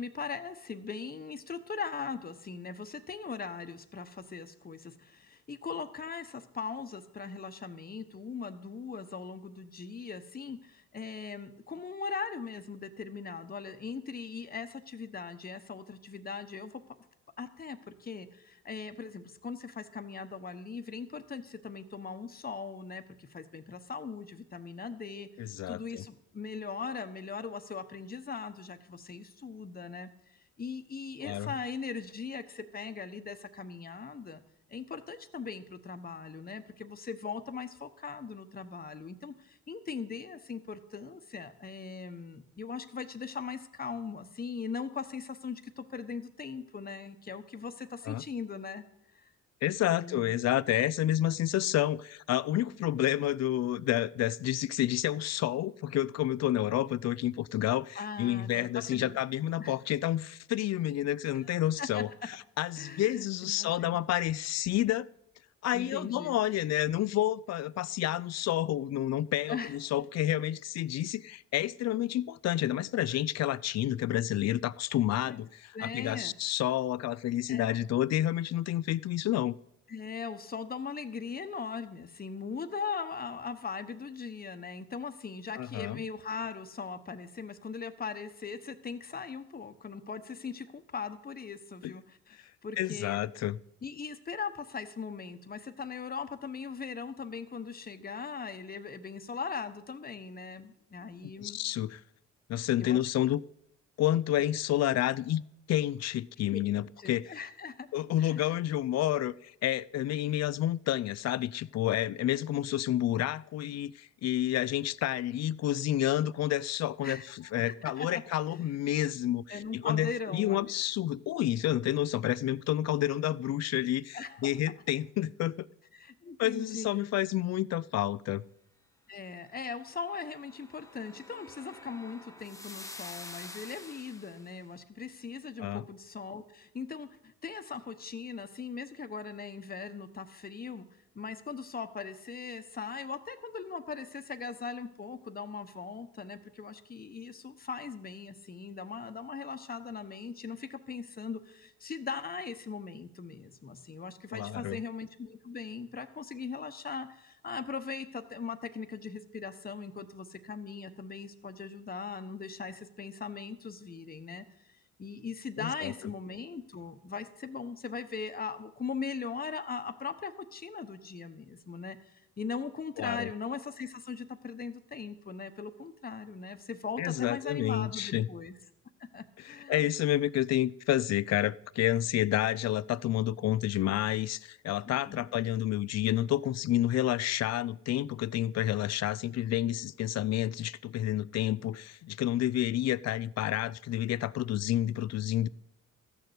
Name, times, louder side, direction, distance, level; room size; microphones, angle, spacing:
voice 1, 0.0-16.8 17.4-25.3 25.7-34.4 34.7-48.8 49.1-49.3 49.9-50.4 57.9-59.2 59.6-59.7 61.4-61.5 61.8-62.0 62.7-64.0 65.7-66.4 69.5-69.8 75.2-75.4 75.7-76.3 77.5-77.8 79.9-93.2 93.8-101.6 102.8-103.1 106.5-106.6 107.0-107.9 108.2-108.6 117.0-118.2 119.5-120.7 124.1-124.4 125.9-126.9 129.1-140.8 141.1-164.4 165.0-178.5 179.0-179.9 185.1-185.2, left 5 dB, 30° left, 1.2 m, -40 dB
voice 2, 25.4-26.0 31.2-31.5 48.1-48.2 49.6-62.1 62.6-65.1 65.6-79.6 85.6-86.0 91.8-91.9 92.8-93.6 101.4-102.0 102.5-103.4 104.0-105.4 105.7-107.4 107.9-125.7 126.4-128.4 135.6-135.8 154.3-154.8 165.6-165.9 173.0-173.3 177.0-178.3 179.4-195.5, left 13 dB, 60° left, 0.5 m, -29 dB
sound 1, 129.9-134.6, left 2 dB, 10° left, 0.9 m, -48 dB
14.0 x 6.8 x 8.1 m
cardioid pair, 90°, 30 cm